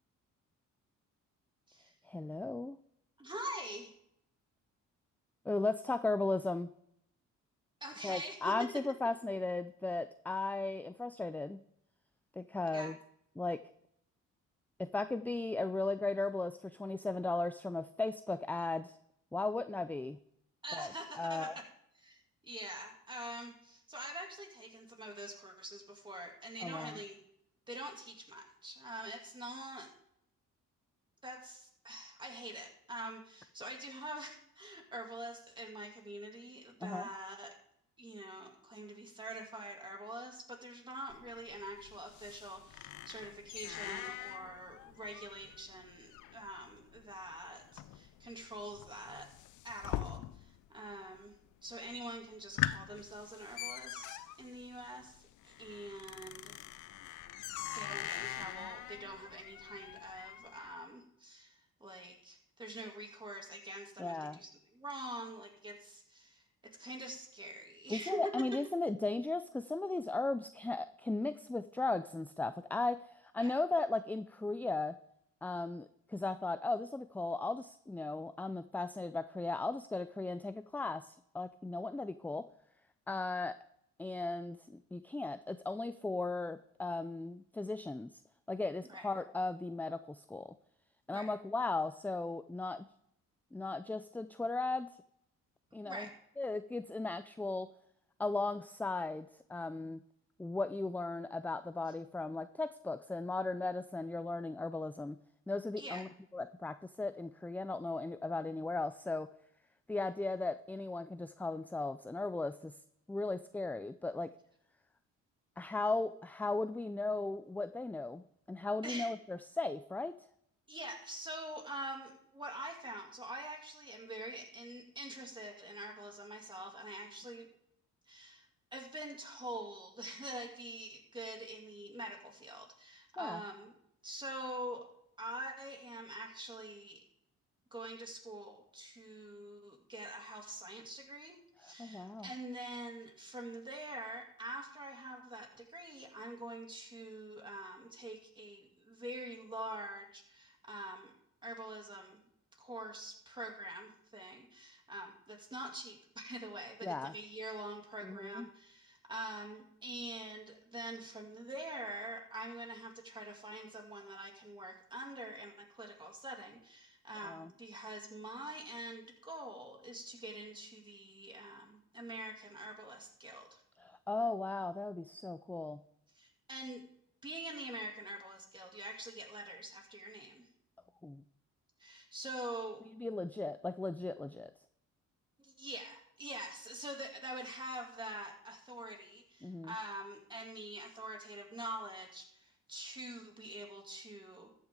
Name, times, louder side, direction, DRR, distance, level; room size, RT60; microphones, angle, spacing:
voice 1, 2.0-2.8 5.5-6.7 8.0-11.6 12.4-13.0 13.4-13.6 14.8-19.0 19.3-20.2 20.8-21.6 26.6-27.0 36.8-37.1 64.0-64.4 67.9-75.0 75.4-82.5 83.1-83.6 84.0-88.2 88.5-90.5 91.1-92.9 93.5-94.9 95.7-96.1 96.4-97.7 98.2-100.0 100.4-105.2 105.5-109.3 109.9-112.8 113.1-114.3 115.6-120.3 133.2-133.4 141.6-142.3 156.8-157.1 158.0-158.5 167.2-167.5 173.8-175.8 181.0-181.2 183.0-184.5 189.4-189.7, left 3 dB, 5° left, 11 dB, 0.3 m, -36 dB
voice 2, 3.2-3.9 7.8-8.7 12.7-12.9 20.6-21.7 22.0-27.2 27.7-29.9 31.2-37.5 38.0-49.3 49.6-51.3 51.6-56.6 57.7-68.6 73.4-73.5 88.9-89.1 91.1-91.3 95.8-96.1 105.8-106.0 118.8-119.1 120.7-127.5 128.1-128.5 128.7-133.7 134.0-134.9 135.2-137.0 137.7-151.1 151.4-152.2 152.6-173.6 176.1-176.9 177.2-180.5 181.8-182.8 185.4-194.5, right 1 dB, 15° right, 3 dB, 2.5 m, -45 dB
sound 1, 41.1-50.7 50.9-51.5 51.9-52.0 52.3-60.7, left 14 dB, 75° left, 0.6 m, -43 dB
14.0 x 9.2 x 3.7 m, 0.74 s
cardioid pair, 90°, 30 cm